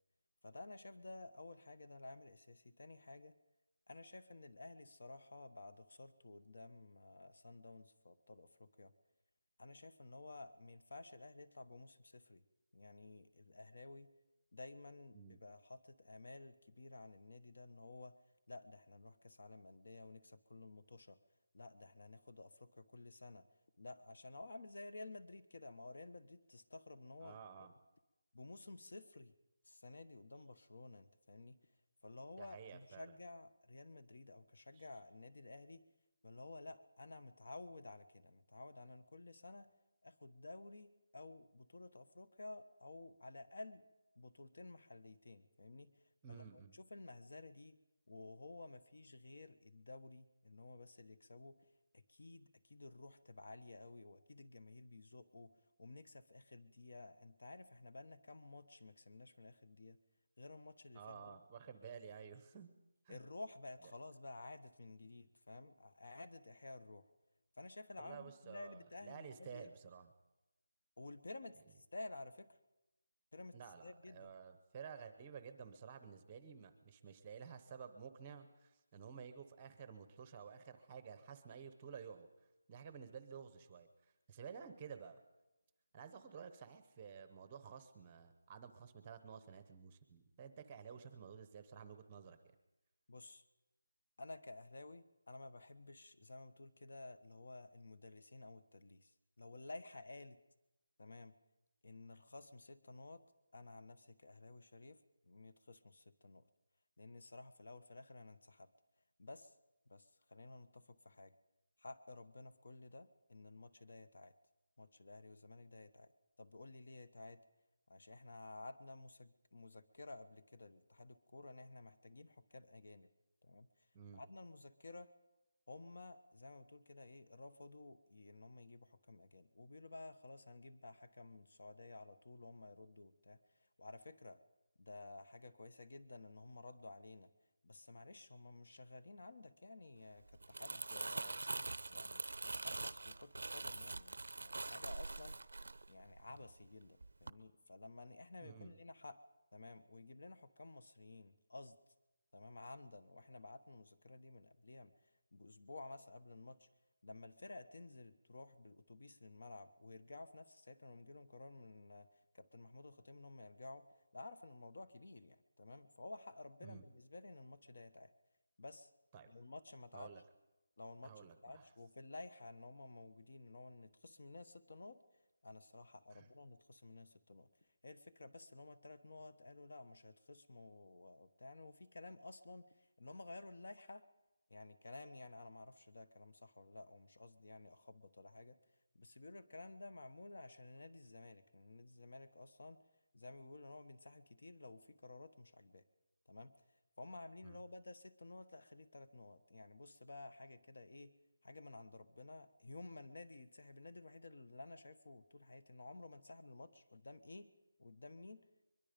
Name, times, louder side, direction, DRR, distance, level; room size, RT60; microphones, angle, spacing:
voice 1, 0.4-3.4 3.9-8.9 9.6-12.4 12.7-14.1 14.5-18.2 18.5-21.2 21.5-23.5 23.8-27.4 28.3-29.3 29.6-31.7 32.0-35.8 36.2-39.7 40.0-43.8 44.1-47.8 48.1-51.6 51.9-60.0 60.4-61.4 63.1-67.1 67.6-69.7 71.0-72.6 73.3-74.3 93.1-93.4 94.2-100.4 101.0-101.3 101.8-103.2 103.5-106.5 107.0-108.7 109.2-109.5 109.9-111.4 111.8-114.3 114.8-116.1 116.4-117.4 117.9-123.1 123.4-123.7 124.1-125.1 125.7-134.4 134.8-137.3 137.6-141.4 141.9-142.2 142.5-145.4 145.9-149.2 149.5-151.8 152.3-156.7 157.0-162.1 162.3-163.9 164.1-168.1 168.6-168.9 169.3-170.2 170.8-175.0 175.4-177.5 177.8-184.1 184.5-188.6 188.9-192.8 193.1-195.8 196.3-196.5 197.0-201.1 201.4-207.5 207.8-208.5, left 2 dB, 55° left, 12 dB, 1.1 m, -53 dB
voice 2, 27.2-27.7 32.3-33.2 34.8-34.9 46.2-46.7 60.9-62.7 63.1-63.2 68.0-70.1 73.5-82.3 82.7-85.2 85.9-92.4 123.9-124.2 148.4-148.7 166.6-166.8 169.1-169.3 169.9-170.2 171.0-171.6 176.1-176.2 197.4-197.6, right 6 dB, 15° right, 10 dB, 0.8 m, -53 dB
Crumpling crinkling, 140.3-146.7 147.0-147.3, right 3 dB, 90° right, 0.7 m, -44 dB
23.0 x 22.5 x 5.2 m, 1.0 s
figure-of-eight pair, 180°, 0 cm